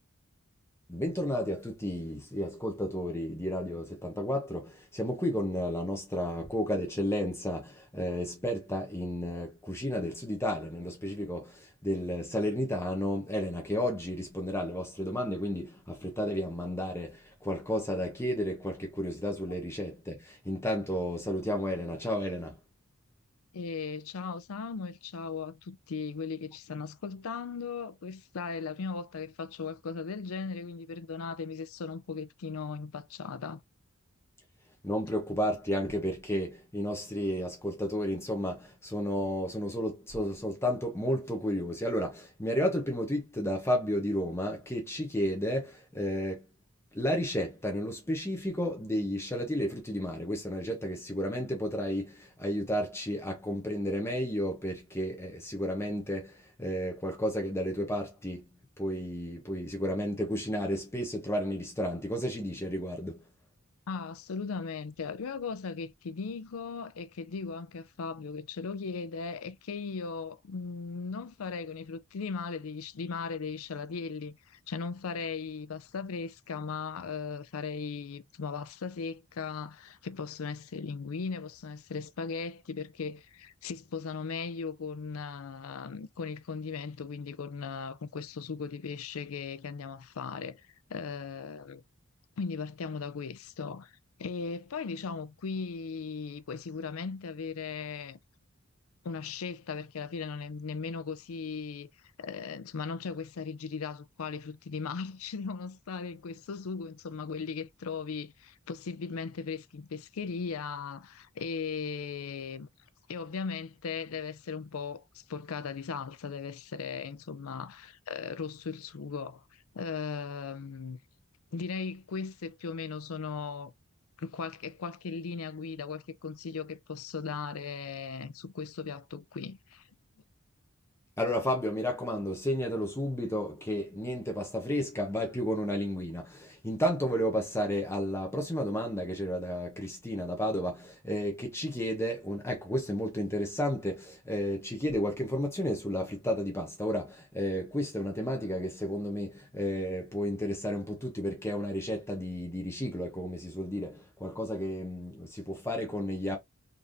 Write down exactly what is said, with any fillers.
Bentornati a tutti gli ascoltatori di Radio settantaquattro. Siamo qui con la nostra cuoca d'eccellenza, eh, esperta in eh, cucina del Sud Italia, nello specifico del Salernitano, Elena, che oggi risponderà alle vostre domande, quindi affrettatevi a mandare qualcosa da chiedere e qualche curiosità sulle ricette. Intanto salutiamo Elena. Ciao Elena. E ciao Samuel, ciao a tutti quelli che ci stanno ascoltando. Questa è la prima volta che faccio qualcosa del genere, quindi perdonatemi se sono un pochettino impacciata. Non preoccuparti anche perché i nostri ascoltatori, insomma, sono, sono solo, sono soltanto molto curiosi. Allora, mi è arrivato il primo tweet da Fabio di Roma che ci chiede eh, la ricetta nello specifico degli scialatielli e dei frutti di mare. Questa è una ricetta che sicuramente potrai aiutarci a comprendere meglio perché è sicuramente eh, qualcosa che dalle tue parti puoi, puoi sicuramente cucinare spesso e trovare nei ristoranti. Cosa ci dici al riguardo? Ah, assolutamente. La prima cosa che ti dico e che dico anche a Fabio che ce lo chiede è che io mh, non farei con i frutti di mare degli, di mare degli scialatielli, cioè non farei pasta fresca, ma eh, farei insomma pasta secca, che possono essere linguine, possono essere spaghetti, perché si sposano meglio con, eh, con il condimento, quindi con, eh, con questo sugo di pesce che che andiamo a fare. Eh, quindi partiamo da questo. E poi diciamo qui puoi sicuramente avere una scelta perché alla fine non è nemmeno così, eh, insomma, non c'è questa rigidità su quali frutti di mare ci devono stare in questo sugo, insomma, quelli che trovi possibilmente freschi in pescheria e, e ovviamente deve essere un po' sporcata di salsa, deve essere, insomma, eh, rosso il sugo. Ehm, direi queste più o meno sono qualche, qualche linea guida, qualche consiglio che posso dare su questo piatto qui. Allora Fabio, mi raccomando, segnatelo subito che niente pasta fresca, vai più con una linguina. Intanto volevo passare alla prossima domanda che c'era da Cristina da Padova, eh, che ci chiede, un, ecco questo è molto interessante, eh, ci chiede qualche informazione sulla frittata di pasta. Ora, eh, questa è una tematica che secondo me eh, può interessare un po' tutti perché è una ricetta di, di riciclo, ecco come si suol dire, qualcosa che mh, si può fare con gli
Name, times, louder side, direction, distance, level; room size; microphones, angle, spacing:
voice 1, 0.9-22.6 34.8-46.4 46.9-58.5 58.8-63.2 131.2-156.4, equal, 10° left, 1.0 m, -32 dB
voice 2, 23.5-33.6 63.9-90.6 90.9-91.8 92.4-93.9 94.2-98.2 99.0-101.9 102.2-112.7 113.1-119.4 119.7-121.0 121.5-123.7 124.2-129.8, left 5 dB, 80° left, 0.5 m, -38 dB
4.0 x 3.4 x 2.6 m
head